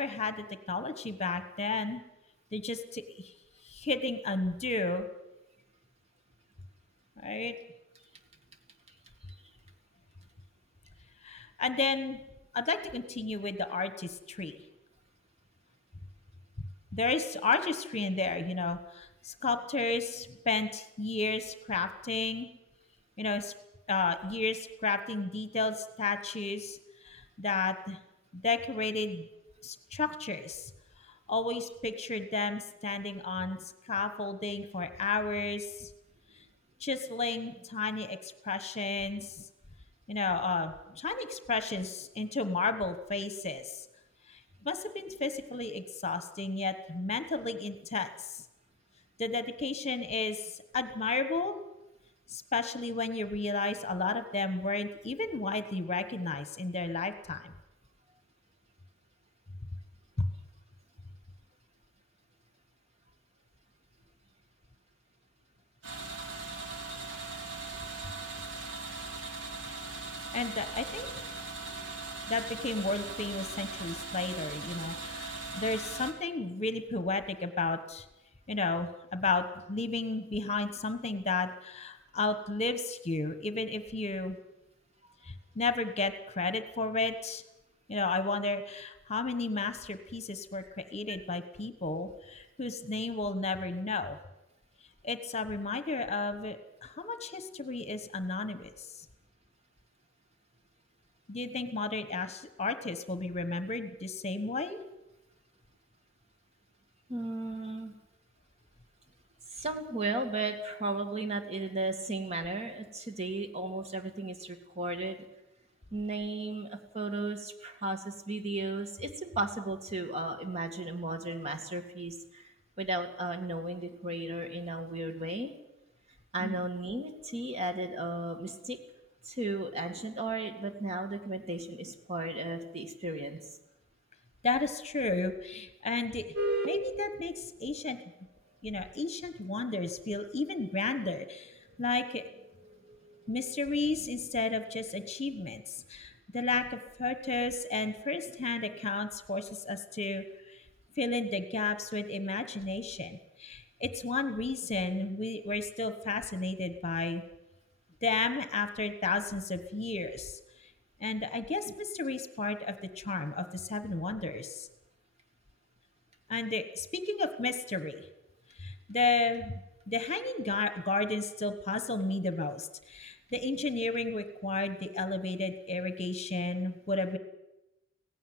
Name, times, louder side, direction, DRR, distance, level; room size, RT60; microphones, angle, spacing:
voice 1, 0.0-2.0 2.5-3.3 3.6-5.1 7.2-7.6 11.2-12.2 12.5-14.6 16.9-22.5 23.2-23.5 23.9-26.8 27.0-28.0 28.3-29.3 29.6-30.7 31.3-35.9 36.8-39.4 40.1-43.8 44.3-48.4 49.2-51.5 52.3-57.5 60.2-60.3 70.3-71.1 72.3-78.0 78.5-84.4 85.2-87.4 87.9-94.2 95.0-98.9 101.3-104.8 126.4-126.6 134.4-136.2 136.6-138.0 138.6-142.2 143.3-150.6 151.0-157.2 158.0-160.4 161.0-164.7 166.3-168.0 168.6-169.6 169.9-177.2, left 3 dB, 35° left, 10 dB, 1.2 m, -33 dB
sound 1, 65.8-76.1, right 3 dB, 75° right, 3.3 m, -40 dB
voice 2, 107.1-107.9 109.5-115.2 115.9-125.5 126.3-128.8 129.2-133.4, right 2 dB, 35° right, 6 dB, 2.2 m, -35 dB
sound 2, 136.3-146.2, right 1 dB, 55° right, 2.4 m, -42 dB
17.5 x 16.0 x 9.5 m, 0.94 s
head